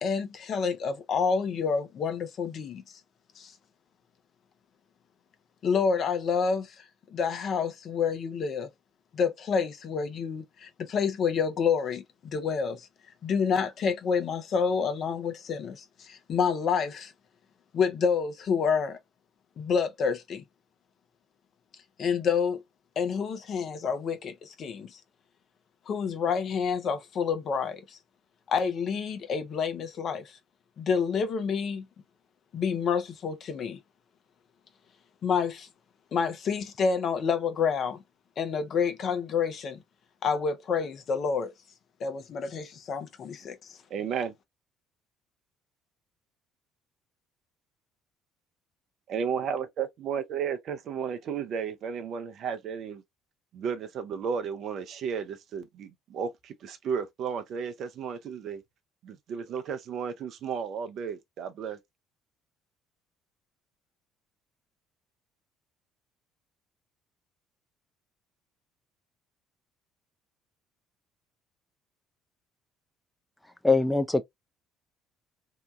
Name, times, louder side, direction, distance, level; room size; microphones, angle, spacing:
voice 1, 0.0-2.8 3.4-3.5 5.6-6.8 7.1-8.7 9.1-12.9 13.2-17.1 17.7-19.0 19.6-20.4 22.0-22.6 23.0-25.0 25.9-28.0 28.5-30.2 30.8-31.9 32.5-33.8 35.2-35.7 36.1-38.0 38.4-39.8 40.2-41.5 42.0-43.8, left 6 dB, 50° left, 0.6 m, -28 dB
voice 2, 43.9-44.3 49.1-53.0 53.5-58.6 59.0-61.8, right 7 dB, 55° right, 0.5 m, -33 dB
voice 3, 73.6-74.2, left 3 dB, 5° left, 0.5 m, -22 dB
2.8 x 2.2 x 2.4 m
figure-of-eight pair, 55°, 0 cm